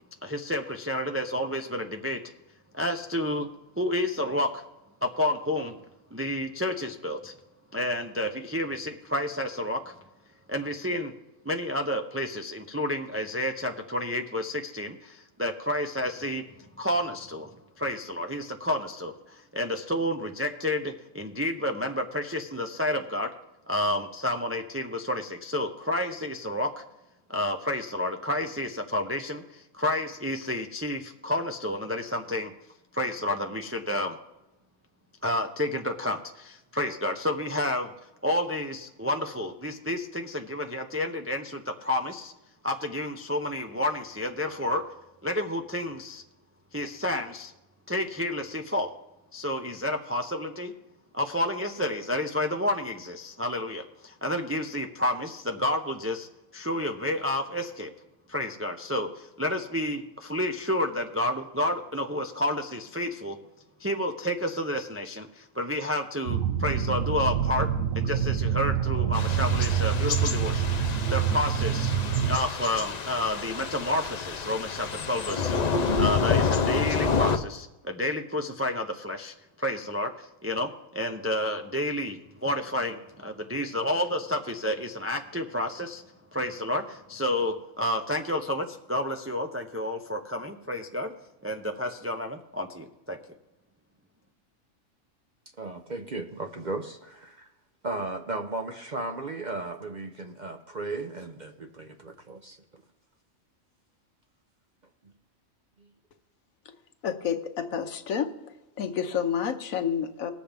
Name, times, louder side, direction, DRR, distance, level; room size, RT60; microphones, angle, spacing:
voice 1, 0.2-2.2 2.7-3.5 3.8-4.6 5.0-5.7 6.1-7.3 7.7-10.0 10.5-11.1 11.4-16.4 16.8-17.5 17.8-23.3 23.7-26.8 27.3-32.5 32.9-34.2 35.2-37.9 38.2-42.3 42.6-44.8 45.2-46.2 46.7-47.5 47.9-48.9 49.3-50.7 51.1-56.3 56.5-57.9 58.3-63.4 63.8-67.7 68.0-71.9 72.3-86.0 86.3-91.1 91.4-93.2, left 1 dB, 20° right, 4 dB, 0.3 m, -30 dB
sound 1, 66.3-72.4, right 8 dB, 75° right, 1.2 m, -26 dB
Thunder / Rain, 69.1-77.4, left 5 dB, 50° left, 0.5 m, -28 dB
voice 2, 95.6-97.5 97.8-102.8 105.8-105.9, right 2 dB, 45° right, 5 dB, 0.7 m, -35 dB
voice 3, 107.0-108.3 108.8-110.3, left 8 dB, 75° left, 8 dB, 1.3 m, -29 dB
19.5 x 7.6 x 3.5 m, 0.97 s
omnidirectional pair, 1.5 m